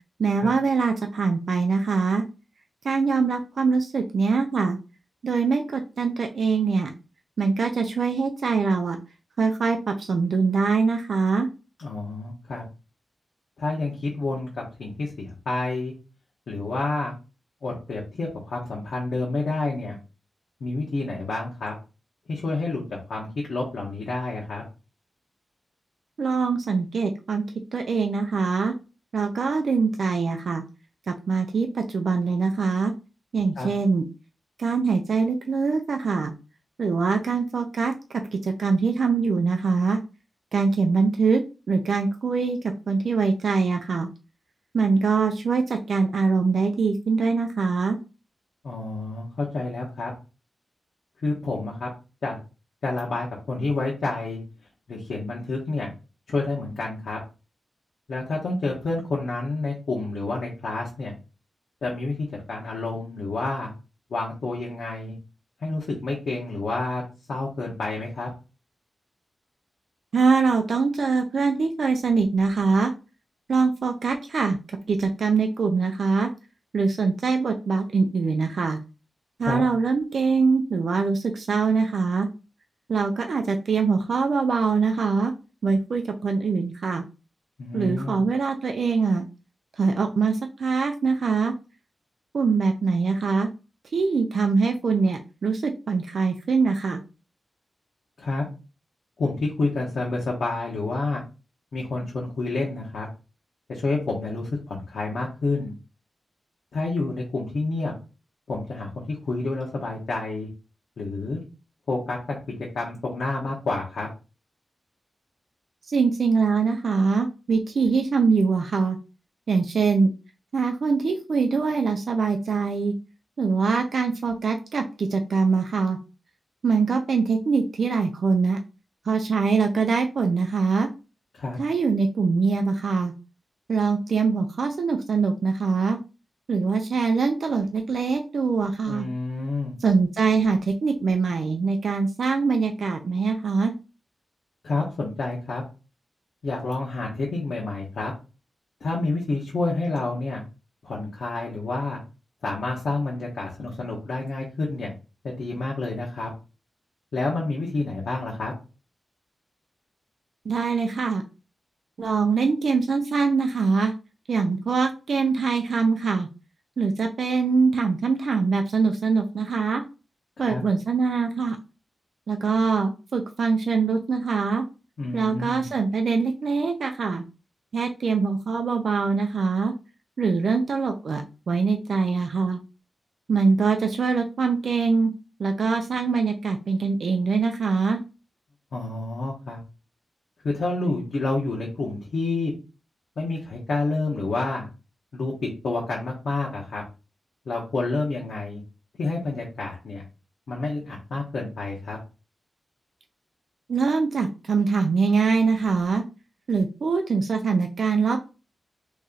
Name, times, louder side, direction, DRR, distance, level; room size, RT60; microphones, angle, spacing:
voice 1, 0.2-2.3 2.8-4.8 5.2-6.9 7.4-9.0 9.4-11.5 26.2-27.4 27.7-28.7 29.1-30.6 31.1-32.9 33.3-34.0 34.6-36.3 36.8-37.9 38.3-40.0 40.5-41.4 41.7-44.1 44.7-48.0 70.1-72.9 73.5-74.6 74.9-76.3 76.7-78.8 79.4-82.3 82.9-85.3 85.6-87.0 87.7-89.2 89.8-91.5 92.3-93.5 93.9-97.0 115.9-119.0 119.5-120.1 120.5-122.9 123.4-126.0 126.6-128.6 129.1-130.9 131.6-133.1 133.7-136.0 136.5-139.1 139.8-143.7 160.5-161.2 162.0-163.9 164.3-166.3 166.8-169.8 170.4-171.6 172.3-174.6 175.1-177.2 177.7-179.7 180.2-182.6 183.3-185.1 185.4-188.0 203.7-206.0 206.5-208.3, right 4 dB, 65° right, 4 dB, 0.4 m, -23 dB
voice 2, 11.8-12.6 13.6-14.5 14.8-15.9 16.5-17.1 17.6-20.0 20.6-21.7 22.3-24.6 33.6-33.7 48.6-50.1 51.2-51.9 52.2-52.4 52.8-54.4 54.9-55.9 56.3-57.2 58.1-61.1 61.8-63.7 64.1-65.1 65.6-67.0 67.3-68.3 79.4-79.6 87.6-88.2 98.2-98.4 99.2-101.2 101.7-103.1 103.7-105.7 106.7-107.9 108.5-110.5 111.0-111.4 111.9-114.1 131.3-131.6 138.9-139.7 144.6-145.6 146.4-148.1 148.8-150.4 150.8-152.0 152.4-154.9 155.2-156.3 157.1-158.5 170.5-170.6 175.0-175.7 188.7-189.6 190.4-192.5 193.2-194.7 195.1-195.3 195.6-196.8 197.5-198.6 199.0-200.0 200.5-202.0, left 3 dB, 80° left, -3 dB, 1.0 m, -29 dB
3.0 x 2.7 x 3.7 m, 0.31 s
wide cardioid pair, 145°, 0 cm